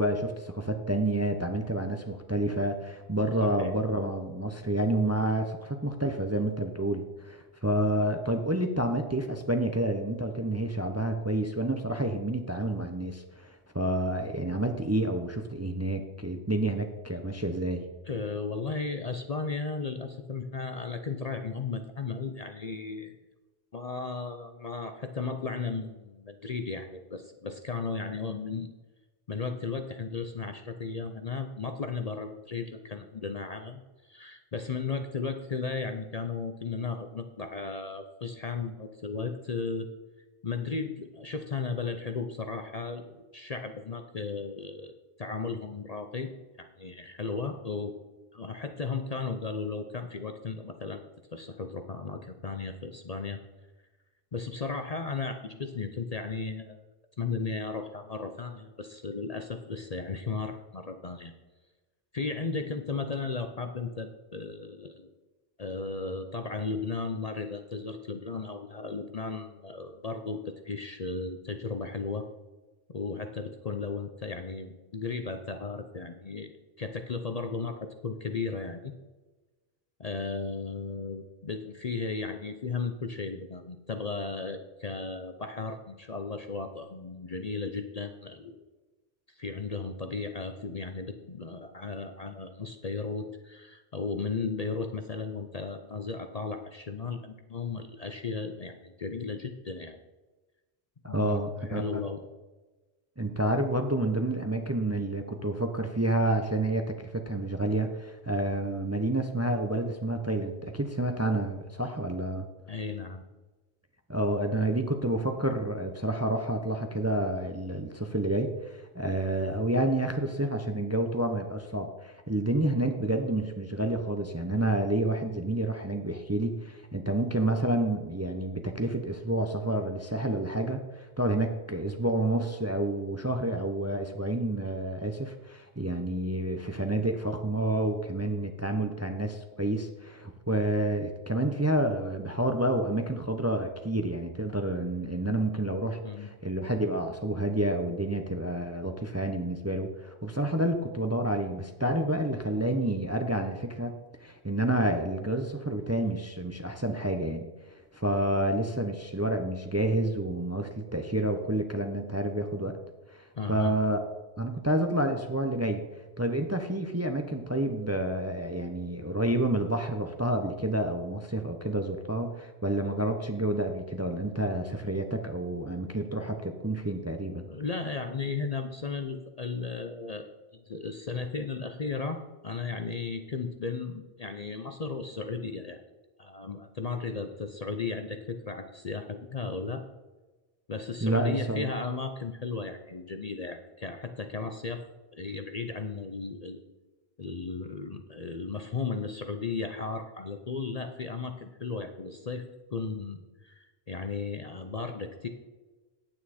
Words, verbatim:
بقى شفت ثقافات تانية، اتعاملت مع ناس مختلفة بره بره مصر يعني، ومع ثقافات مختلفة زي ما انت بتقول. ف طيب قول لي انت عملت ايه في اسبانيا كده، لان انت قلت ان هي شعبها كويس، وانا بصراحة يهمني التعامل مع الناس. ف يعني عملت ايه او شفت ايه هناك، الدنيا هناك ماشية ازاي؟ أه والله اسبانيا للاسف ان احنا انا كنت رايح مهمه عمل يعني. ما ما حتى ما طلعنا من مدريد يعني، بس بس كانوا يعني من من وقت لوقت احنا جلسنا عشرة ايام هنا، ما طلعنا برا مدريد لان كان عندنا عمل. بس من وقت لوقت كذا يعني كانوا كنا نا- نطلع آه، فسحه من وقت لوقت. آه، مدريد شفتها انا بلد حلو بصراحه. الشعب هناك آه، تعاملهم راقي يعني حلوه. وحتى هم كانوا قالوا لو كان في وقت انه مثلا تتفسح وتروح اماكن ثانيه في اسبانيا. بس بصراحه انا عجبتني، وكنت يعني اتمنى اني اروحها مره ثانيه، بس للاسف لسه يعني ما رحت مره ثانيه. في عندك انت مثلا لو حاب انت ب- آه، طبعا لبنان، ما ادري اذا انت زرت لبنان او لا. لبنان آه، برضو بتعيش آه، تجربه حلوه. وحتى بتكون لو انت يعني قريبه، انت عارف يعني كتكلفه برضو ما راح تكون كبيره يعني. آه، بت- فيها يعني فيها من كل شيء لبنان تبغى. كبحر ما شاء الله شواطئهم جميلة جدا. في عندهم طبيعة في يعني بت... على على نص بيروت، أو من بيروت مثلا وأنت نازل طالع على الشمال عندهم الأشياء يعني جميلة جدا يعني. مناطق اه حلوة. انت عارف برضو من ضمن الاماكن اللي كنت بفكر فيها عشان هي تكلفتها مش غالية، آه مدينة اسمها او بلد اسمها تايلاند، اكيد سمعت عنها صح ولا؟ أي نعم. اه انا دي كنت بفكر بصراحة اروح اطلعها كده ال- الصيف اللي جاي، آه، او يعني اخر الصيف عشان الجو طبعا ما يبقاش صعب. الدنيا هناك بجد مش مش غالية خالص يعني. انا ليا واحد زميلي راح هناك بيحكي لي انت ممكن مثلا يعني بتكلفة اسبوع سفر للساحل ولا حاجة تقعد هناك اسبوع ونص او شهر او اسبوعين، آه، اسف، يعني في فنادق فخمة، وكمان التعامل بتاع الناس كويس، وكمان فيها بحار بقى واماكن خضراء كتير، يعني تقدر ان إن انا ممكن لو رحت مم. الواحد يبقى اعصابه هاديه او الدنيا تبقى لطيفه يعني بالنسبه له. وبصراحه ده اللي كنت بدور عليه. بس انت عارف بقى اللي خلاني ارجع للفكره ان انا الجواز السفر بتاعي مش مش احسن حاجه يعني. فلسه مش الورق مش جاهز وناقص لي التاشيره وكل الكلام ده، انت عارف بياخد وقت. ف أها. انا كنت عايز اطلع الاسبوع اللي جاي. طيب انت في في اماكن طيب، آه، يعني قريبه من البحر رحتها قبل كده او مصيف او كده زرتها، ولا ما جربتش الجو ده قبل كده، ولا انت سفرياتك او الاماكن اللي بتروحها بتكون فين تقريبا؟ لا يعني هنا بالسنة الف- ال- السنتين الأخيرة أنا يعني كنت بين يعني مصر والسعودية يعني. آم، أنت ما أدري إذا أنت السعودية عندك فكرة عن السياحة فيها أو لا. بس لا السعودية لسه. فيها أماكن حلوة يعني وجميلة يعني ك- حتى كمصيف. هي بعيد عن ال- ال- المفهوم أن السعودية حار على طول. لا، في أماكن حلوة يعني بالصيف تكون يعني باردة كتير.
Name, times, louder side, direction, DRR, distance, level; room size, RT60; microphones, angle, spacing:
voice 1, 0.0-17.9 101.0-102.0 103.2-112.5 114.1-157.5 157.9-162.8 163.1-164.0 164.4-165.8 166.2-177.5 191.0-191.7, right 1 dB, 15° right, 6 dB, 0.6 m, -29 dB
voice 2, 3.4-3.7 18.0-23.1 23.7-28.7 29.3-39.9 40.4-44.9 45.2-46.3 46.6-47.9 48.3-51.0 51.3-53.4 54.3-56.8 57.2-61.3 62.1-65.1 65.6-72.3 72.9-76.5 76.8-78.9 80.0-88.6 89.3-100.0 101.1-101.4 101.7-102.2 112.7-113.2 146.0-146.3 163.3-163.8 177.5-180.3 180.5-185.8 186.2-189.8 190.7-194.8 195.2-196.6 197.2-202.4 202.7-205.3, left 4 dB, 40° left, 6 dB, 0.6 m, -35 dB
9.5 x 8.8 x 4.2 m, 1.2 s
omnidirectional pair, 1.1 m